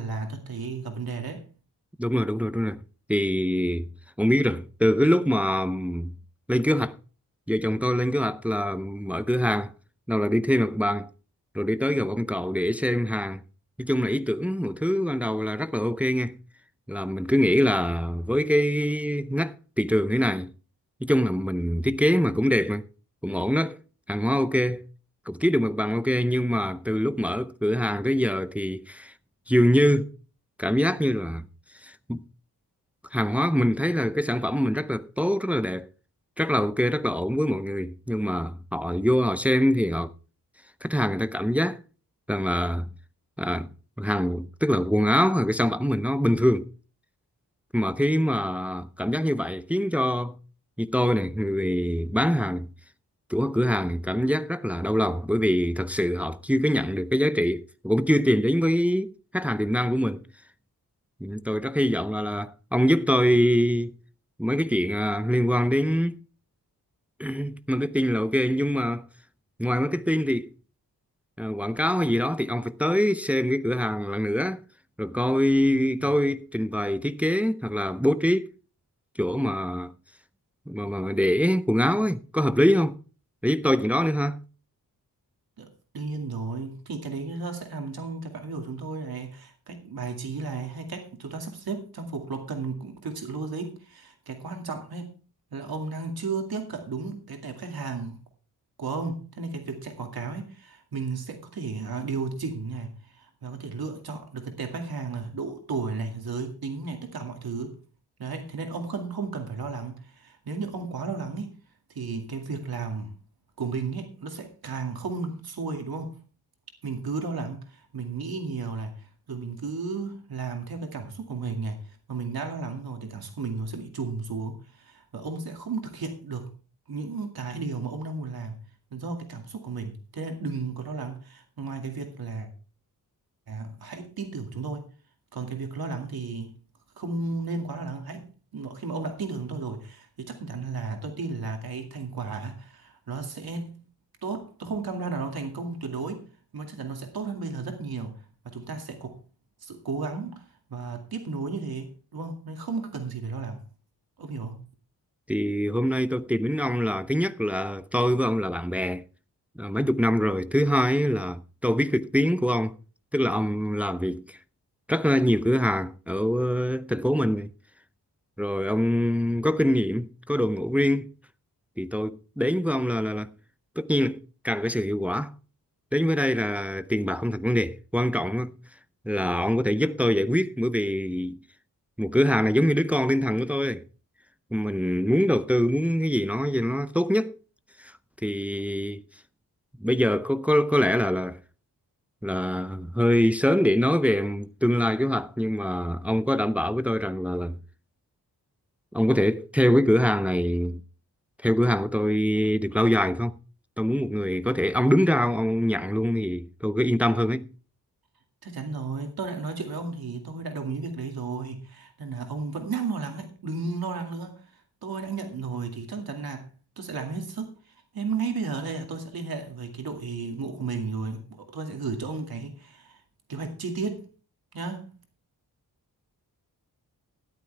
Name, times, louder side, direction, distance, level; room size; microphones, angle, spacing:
voice 1, 0.0-1.5 75.7-75.8 85.6-85.7 85.9-95.1 95.5-98.2 98.8-107.7 108.2-111.5 111.9-113.1 113.6-116.1 116.8-126.5 126.9-128.6 128.9-132.5 133.5-134.8 135.3-136.5 137.0-143.8 144.2-146.2 146.5-148.2 148.4-149.2 149.6-150.4 150.7-153.6 154.2-154.6 208.4-216.5 216.8-223.0 223.3-224.1 224.5-224.9, right 4 dB, 70° right, 2.3 m, -34 dB
voice 2, 2.0-2.8 3.1-3.9 4.2-6.1 6.5-7.0 7.5-9.7 10.1-11.1 11.5-13.4 13.8-16.4 16.9-20.5 21.0-22.9 23.2-23.8 24.1-24.9 25.3-29.1 29.5-30.1 30.6-31.5 31.8-32.2 33.1-35.9 36.4-40.1 40.8-41.8 42.3-42.9 43.4-46.7 47.7-50.4 50.8-52.7 53.3-60.2 61.2-63.9 64.4-66.2 67.2-69.1 69.6-70.5 71.4-74.6 75.0-78.5 79.2-79.9 80.7-83.0 83.4-84.4 155.3-159.0 159.6-162.8 163.1-164.4 164.9-167.5 168.4-171.1 171.8-173.3 173.8-175.3 175.9-178.6 179.1-181.4 182.0-183.8 184.5-187.4 187.8-187.9 188.2-189.0 189.8-191.4 192.2-197.6 198.9-200.8 201.4-203.4 203.8-207.5, equal, 5° right, 0.5 m, -24 dB
13.0 x 11.5 x 3.3 m
wide cardioid pair, 95°, 38 cm